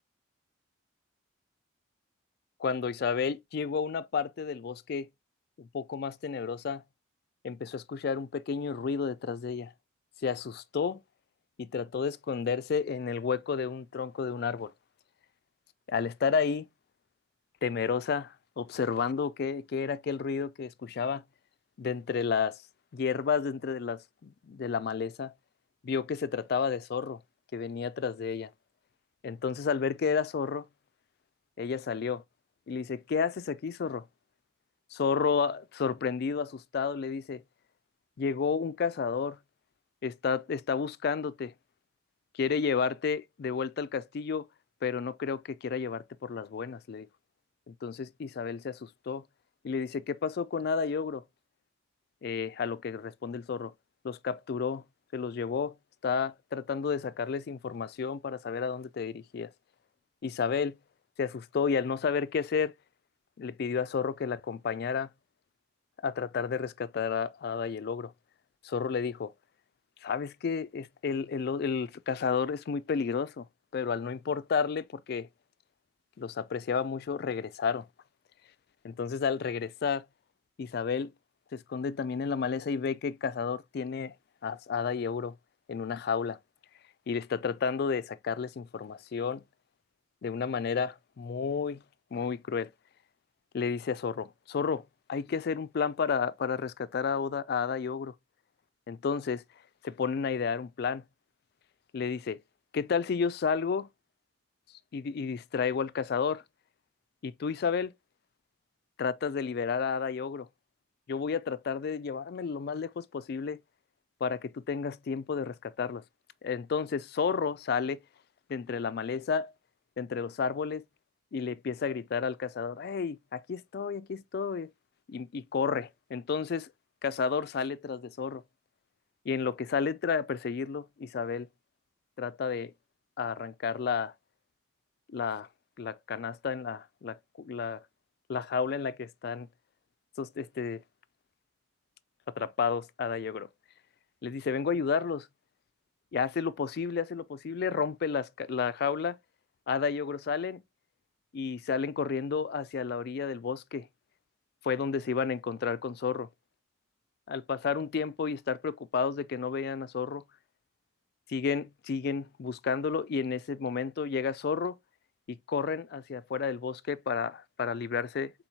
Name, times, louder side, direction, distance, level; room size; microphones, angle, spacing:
voice 1, 2.6-5.1 5.6-6.8 7.4-9.7 10.2-11.0 11.6-14.7 15.9-16.7 17.6-21.2 21.8-22.6 22.9-25.3 25.8-27.2 27.5-28.5 29.2-30.7 31.6-32.2 32.7-34.1 34.9-37.4 38.2-39.4 40.0-41.5 42.3-44.4 44.8-47.1 47.7-49.2 49.6-51.2 52.2-53.7 54.0-54.8 55.1-55.7 56.0-59.5 60.2-60.8 61.2-62.7 63.4-65.1 66.0-68.1 68.6-69.3 70.0-73.5 73.7-75.3 76.2-77.9 78.8-80.0 80.6-81.1 81.5-84.1 84.4-85.3 85.7-86.4 87.1-89.4 90.2-91.8 92.1-92.7 93.5-94.8 95.1-98.1 98.9-99.4 99.8-101.0 101.9-102.4 102.7-103.9 104.9-106.4 107.2-107.9 109.0-110.5 111.1-113.6 114.2-116.0 116.4-118.0 118.5-119.5 120.0-120.8 121.3-124.7 125.1-126.7 127.0-128.4 129.3-131.5 132.2-132.7 133.2-134.1 135.1-135.5 135.8-137.8 138.3-139.5 140.2-140.8 142.4-143.5 144.2-145.3 146.1-149.2 149.7-150.6 151.3-153.9 154.6-156.3 157.3-160.2 161.3-164.8 165.3-168.3, left 6 dB, 50° left, 0.3 m, -31 dB
4.4 x 4.2 x 2.7 m
head